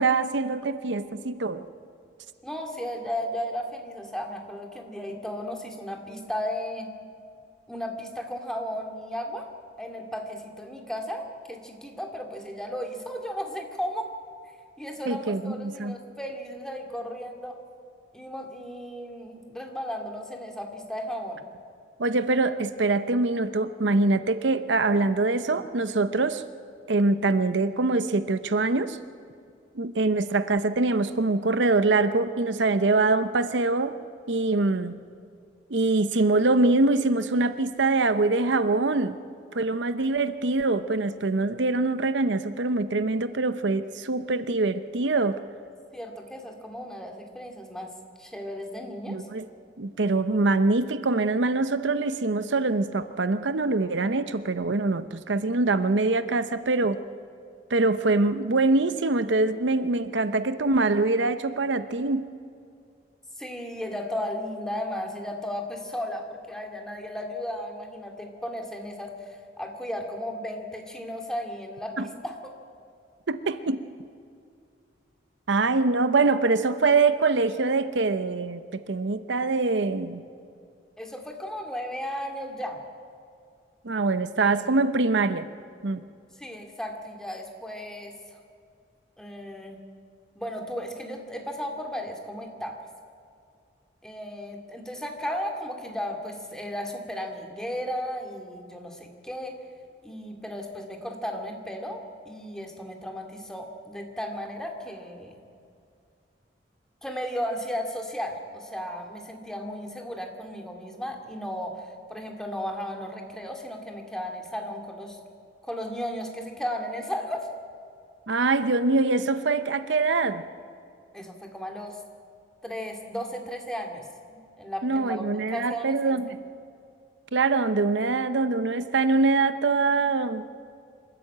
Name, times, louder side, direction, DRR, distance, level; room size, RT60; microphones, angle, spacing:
voice 1, 0.0-1.7 15.1-16.0 22.0-26.4 26.9-29.0 29.7-34.0 34.3-35.0 35.7-39.2 39.5-45.4 49.1-49.4 49.8-57.0 57.7-62.3 72.0-72.1 73.3-73.9 75.5-80.2 83.8-85.5 85.8-86.0 118.3-120.4 124.8-126.4 127.3-130.5, right 3 dB, 75° right, 12 dB, 0.7 m, -24 dB
voice 2, 2.4-6.9 7.7-9.5 9.8-14.1 14.8-17.6 18.1-21.4 45.9-47.9 48.2-49.3 63.4-72.5 81.0-82.8 86.4-88.1 89.2-89.7 90.4-92.8 94.0-99.6 100.0-105.4 107.0-115.2 115.6-117.5 121.1-122.0 122.6-126.2, equal, 5° left, 2 dB, 2.3 m, -35 dB
26.5 x 14.0 x 8.8 m, 2.4 s
head